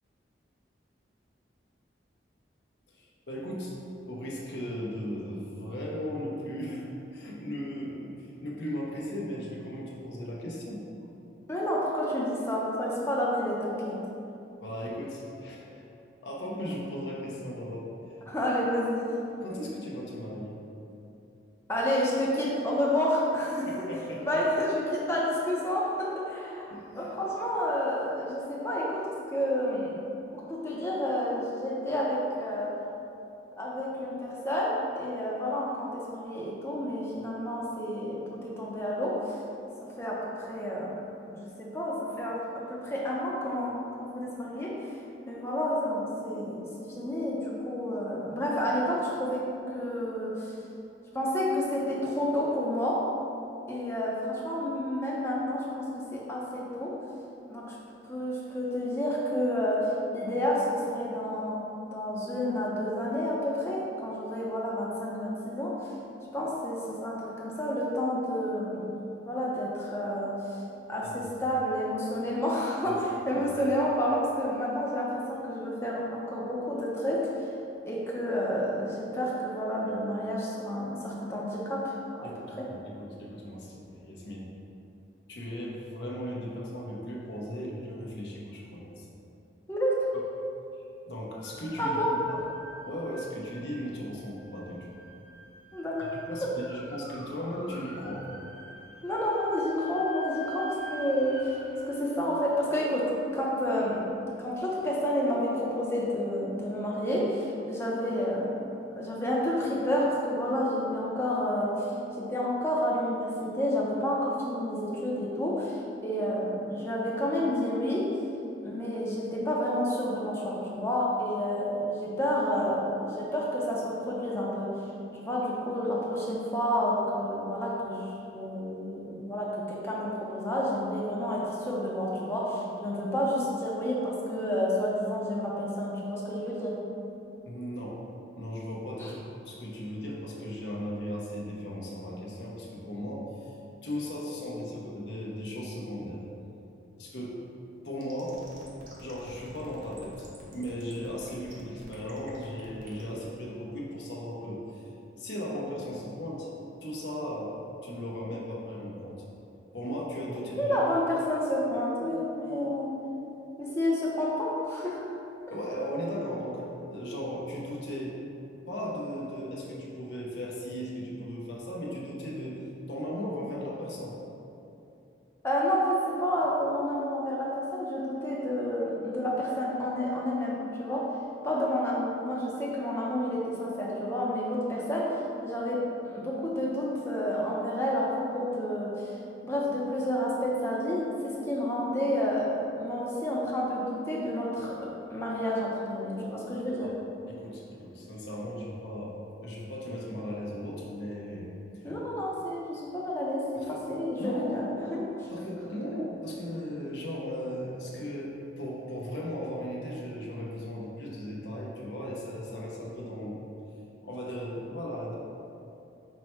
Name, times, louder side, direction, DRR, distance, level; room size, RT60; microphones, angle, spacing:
voice 1, 2.9-3.7 4.1-6.8 7.1-10.8 14.6-15.8 16.2-17.9 19.4-20.6 23.7-24.4 26.7-27.2 71.0-71.3 72.8-73.0 73.3-73.5 82.2-84.5 85.3-89.1 91.1-92.0 92.3-92.4 92.8-94.9 96.1-98.4 137.4-138.0 138.4-139.2 139.4-143.5 143.8-146.2 147.0-147.4 147.8-148.4 149.0-154.8 155.2-156.5 156.8-159.1 159.7-160.8 165.5-168.2 168.7-172.6 172.9-174.1 196.8-196.9 197.3-199.1 199.4-201.8 203.6-203.8 204.2-204.9 205.3-213.4 214.0-215.2, equal, 75° left, -3 dB, 0.8 m, -37 dB
voice 2, 11.5-14.0 18.3-19.0 21.7-23.7 24.2-30.0 30.3-32.7 33.6-39.4 40.0-41.0 41.3-42.4 42.7-45.0 45.3-46.7 47.0-49.4 49.7-50.5 51.1-53.0 53.7-55.9 56.1-56.9 57.5-57.8 58.1-66.0 66.3-68.8 69.2-70.6 70.9-77.5 77.9-82.7 89.7-90.0 91.8-92.1 95.7-96.1 99.0-101.6 101.9-103.0 103.3-104.1 104.4-108.6 108.9-118.1 118.6-124.9 125.1-136.8 139.0-139.1 160.6-162.9 163.6-165.1 165.5-165.6 175.4-181.0 181.4-185.8 186.0-189.2 189.4-196.9 201.8-205.3, equal, 15° left, -5 dB, 0.6 m, -30 dB
sound 1, 91.3-104.4, left 1 dB, 70° right, 1.3 m, -46 dB
sound 2, 148.0-153.1, right 1 dB, 45° right, 0.7 m, -50 dB
5.5 x 2.2 x 4.4 m, 2.8 s
head